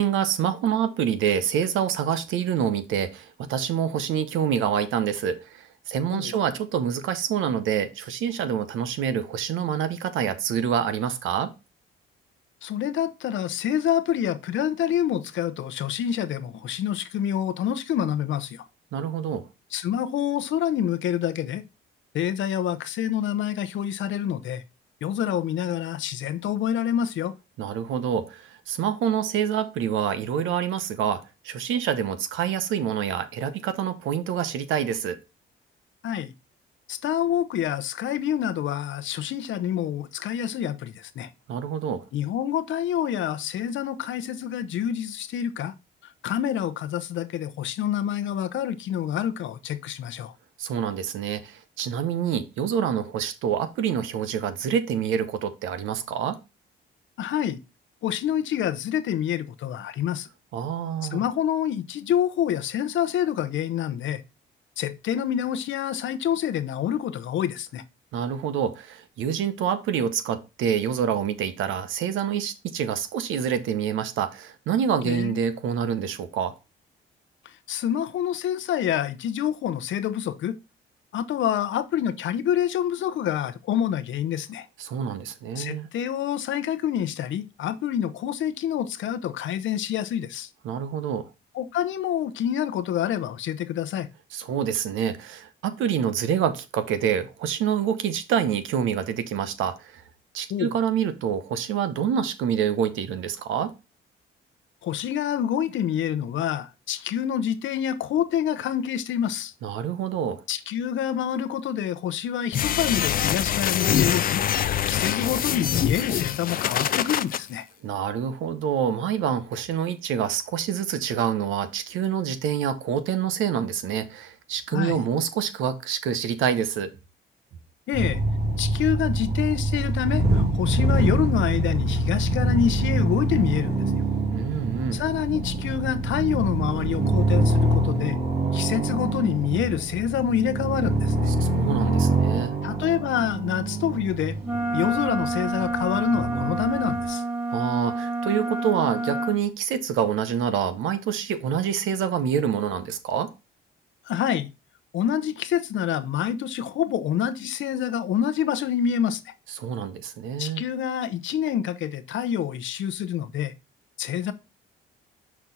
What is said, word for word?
人がスマホのアプリで星座を探しているのを見て、私も星に興味が湧いたんです。専門書はちょっと難しそうなので、初心者でも楽しめる星の学び方やツールはありますか？それだったら星座アプリやプラネタリウムを使うと初心者でも星の仕組みを楽しく学べますよ。なるほど。スマホを空に向けるだけで星座や惑星の名前が表示されるので、夜空を見ながら自然と覚えられますよ。なるほど。スマホの星座アプリはいろいろありますが、初心者でも使いやすいものや選び方のポイントが知りたいです。はい。スターウォークやスカイビューなどは初心者にも使いやすいアプリですね。なるほど。日本語対応や星座の解説が充実しているか、カメラをかざすだけで星の名前がわかる機能があるかをチェックしましょそうなんですね。ちなみに夜空の星とアプリの表示がずれて見えることってありますか？う。はい。星の位置がずれて見えることはあります。あスマあー、ホの位置情報やセンサー精度が原因なんで、設定の見直しや再調整で治ることが多いですね。なるほど。友人とアプリを使って夜空を見ていたら、星座の位置位置が少しずれて見えました。何が原因でえこうなるんでしょうか？スマホのセンサーや位置情報の精度不足、あとはアプリのキャリブレーション不足が主な原因ですね。そうなんです設ね。定を再確認したり、アプリの構成機能を使うと改善しやすいです。なるほど。他にも気になることがあれば教えてください。そうですね。アプリのズレがきっかけで、星の動き自体に興味が出てきました。地球から見ると、星はどんな仕組みで動いているんですか？星が動いて見えるのは、地球の自転や公転が関係しています。なるほど。地球が回ることで星は一晩で東から西へ動き、季節ごとに見える星座も変わってくるんですね。なるほど。毎晩星の位置が少しずつ違うのは地球の自転や公転のせいなんですね。仕組みをはい。もう少し詳しく知りたいです。ええ、地球が自転しているため、星は夜の間に東から西へ動いて見えるんですよ。うんうん。さらに地球が太陽の周りを公転することで、季節ごとに見える星座も入れ替わるんですね。そそうなんですね。例えば、夏と冬で夜空の星座が変わるのはこのためなんです。ああ、ということは逆に季節が同じなら、毎年同じ星座が見えるものなんですか？はい。同じ季節なら毎年ほぼ同じ星座が同じ場所に見えますね。そうなんです地ね。球がいちねんかけて太陽を一周するので、星座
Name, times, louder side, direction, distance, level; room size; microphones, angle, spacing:
voice 1, 0.0-11.5 18.9-19.4 27.6-35.2 41.5-42.0 50.6-56.4 60.5-61.2 68.1-76.5 84.8-85.9 90.6-91.3 94.3-100.0 100.3-103.7 109.6-110.4 117.8-126.9 134.3-135.0 141.4-142.5 147.5-153.3 159.5-160.6, right 8 dB, 85° right, 0.9 m, -26 dB
voice 2, 12.6-18.6 19.7-21.6 22.1-24.6 25.0-27.3 36.0-36.3 36.9-41.3 42.1-45.7 46.0-50.3 57.2-57.6 58.0-60.3 61.1-64.2 64.8-67.8 75.0-75.4 77.7-80.6 81.1-84.7 85.6-90.5 91.5-94.1 100.5-100.7 104.8-109.5 110.5-114.4 114.9-117.7 124.7-125.0 127.9-128.2 128.6-133.9 134.9-138.2 138.5-141.3 142.6-144.4 144.7-147.2 154.1-154.5 154.9-159.3 160.4-163.5 164.0-164.3, left 10 dB, 75° left, 0.8 m, -27 dB
sound 1, 112.5-117.4, left 9 dB, 45° left, 0.4 m, -24 dB
sound 2, 127.9-147.1, right 1 dB, 55° right, 3.3 m, -25 dB
Wind instrument woodwind instrument, 144.4-149.4, right 2 dB, 10° right, 1.9 m, -28 dB
6.1 x 4.5 x 4.0 m
cardioid pair, 90°, 20 cm